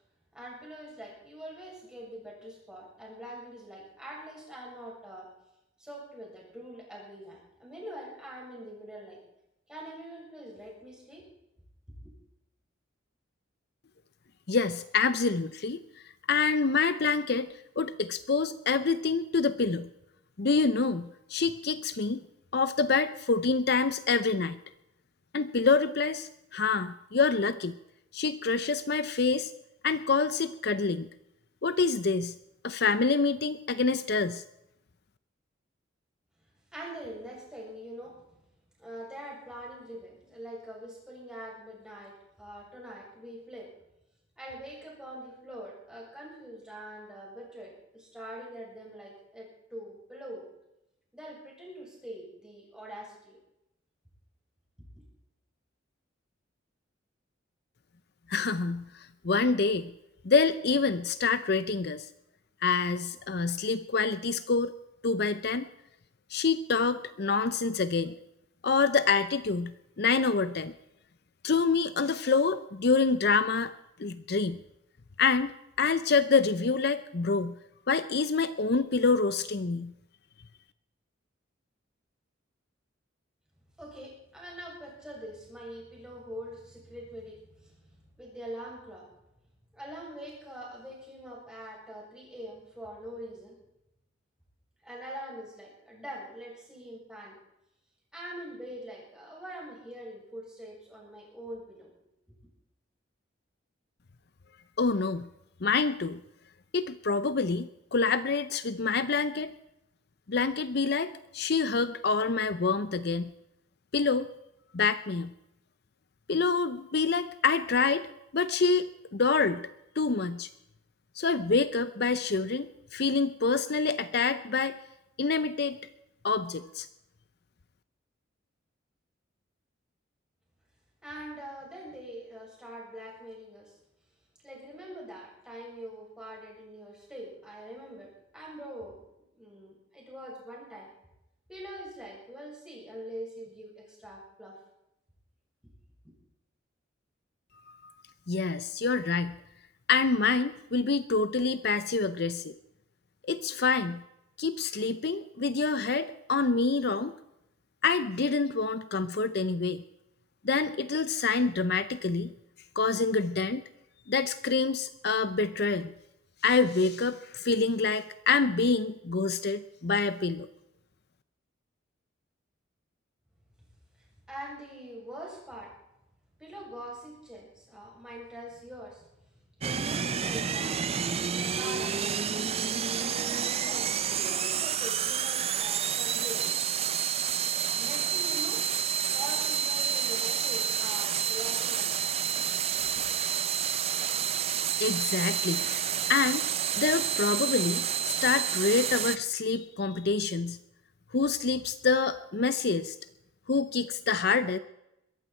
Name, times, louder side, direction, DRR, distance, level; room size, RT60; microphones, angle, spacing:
voice 1, 0.3-5.3 5.8-9.2 9.7-11.2 36.7-38.2 38.8-43.7 44.4-50.4 51.1-53.4 83.8-87.8 88.2-89.1 89.7-93.6 94.8-97.4 98.1-101.9 131.0-133.8 134.4-139.0 139.3-140.9 141.5-144.6 174.3-175.7 176.4-179.1 179.6-182.4 183.0-186.5 187.7-188.6 189.1-192.4, equal, 5° right, -3 dB, 7.4 m, -44 dB
voice 2, 14.5-15.8 16.3-17.5 17.8-19.9 20.4-22.2 22.5-24.6 25.3-27.7 28.1-29.5 29.8-31.1 31.6-32.4 32.6-34.4 58.3-59.9 60.2-62.1 62.6-64.7 65.0-65.7 66.3-68.1 68.6-70.7 71.4-73.7 74.0-74.6 75.2-77.5 77.9-79.9 104.8-105.3 105.6-106.2 106.7-109.5 110.3-113.3 113.9-114.3 114.7-115.3 116.3-118.1 118.3-118.8 119.1-119.6 120.0-120.5 121.2-124.8 125.2-125.8 126.2-126.9 147.7-147.9 148.3-149.4 149.9-152.5 153.2-154.0 154.4-157.1 157.8-159.8 160.4-162.3 162.8-163.6 164.1-165.9 166.4-170.5 194.8-200.6 201.1-203.0 203.5-204.6, left 4 dB, 55° left, 13 dB, 0.7 m, -27 dB
sound 1, 179.6-199.2, right 9 dB, 30° right, 0.5 m, -29 dB
22.0 x 14.5 x 4.4 m, 0.85 s
head